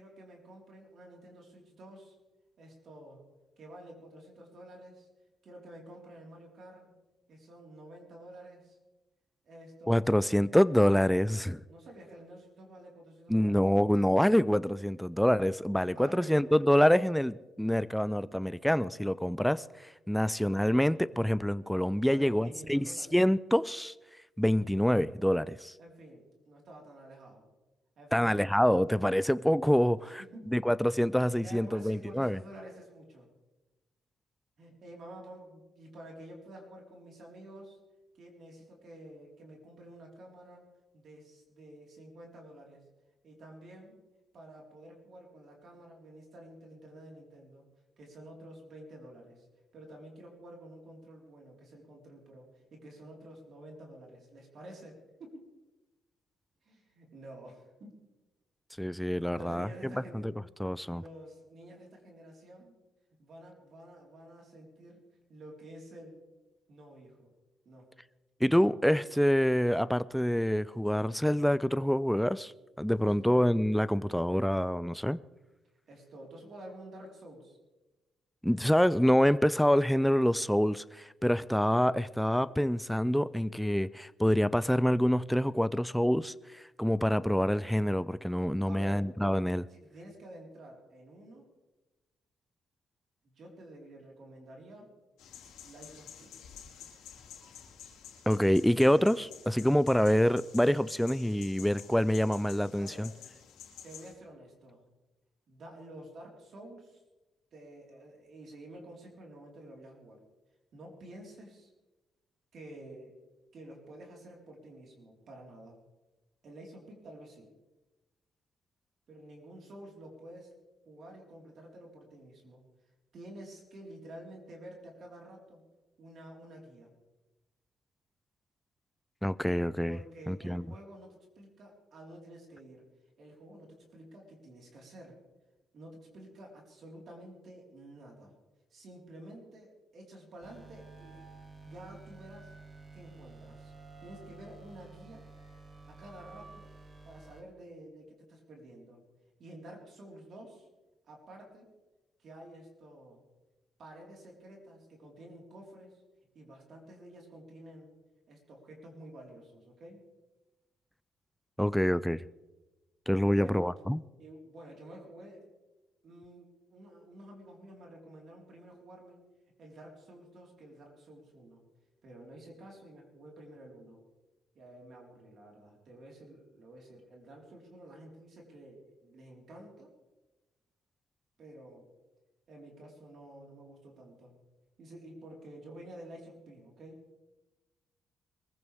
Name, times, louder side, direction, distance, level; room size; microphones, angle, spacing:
voice 1, 0.0-2.2 2.6-3.2 3.6-5.1 5.4-6.9 7.3-8.8 9.4-10.1 11.7-13.6 15.7-16.5 20.2-20.3 22.1-23.1 25.8-27.4 28.0-28.4 30.0-30.4 31.4-33.3 34.6-37.8 38.1-40.6 40.9-42.8 43.2-44.0 44.3-47.7 48.0-49.5 49.7-55.5 56.6-58.0 59.1-60.3 60.8-62.7 63.2-65.0 65.3-66.2 66.7-67.3 67.6-67.9 73.0-73.4 75.9-77.6 88.7-89.1 89.7-91.4 93.4-94.9 95.6-96.3 102.8-103.2 103.8-104.8 105.5-107.0 107.5-110.2 110.7-111.7 112.5-113.2 113.5-115.8 116.4-117.5 119.1-120.5 120.8-122.6 123.1-125.6 126.0-126.9 129.8-132.8 133.2-135.1 135.7-138.3 138.7-141.2 141.6-142.5 142.9-143.7 144.0-145.2 145.9-146.7 147.0-149.0 149.4-150.7 151.1-151.7 152.2-153.2 153.8-156.0 156.3-157.9 158.3-160.0 163.2-163.7 164.2-165.4 166.0-169.2 169.6-171.6 172.0-174.0 174.5-179.9 181.4-181.9 182.5-184.3 184.8-187.0, right 1 dB, 60° right, 4.3 m, -50 dB
voice 2, 9.9-11.6 13.3-19.6 20.1-23.9 24.4-25.7 28.1-32.4 58.8-59.7 60.1-60.2 60.6-61.0 68.4-72.5 72.8-75.2 78.4-89.7 98.3-103.1 129.2-130.0 130.3-130.6 161.6-162.2 163.1-164.0, equal, ahead, 0.4 m, -26 dB
sound 1, 95.2-104.1, left 8 dB, 90° left, 2.6 m, -51 dB
sound 2, 140.4-147.4, right 3 dB, 30° right, 2.4 m, -51 dB
22.5 x 15.0 x 3.5 m
cardioid pair, 90°, 0 cm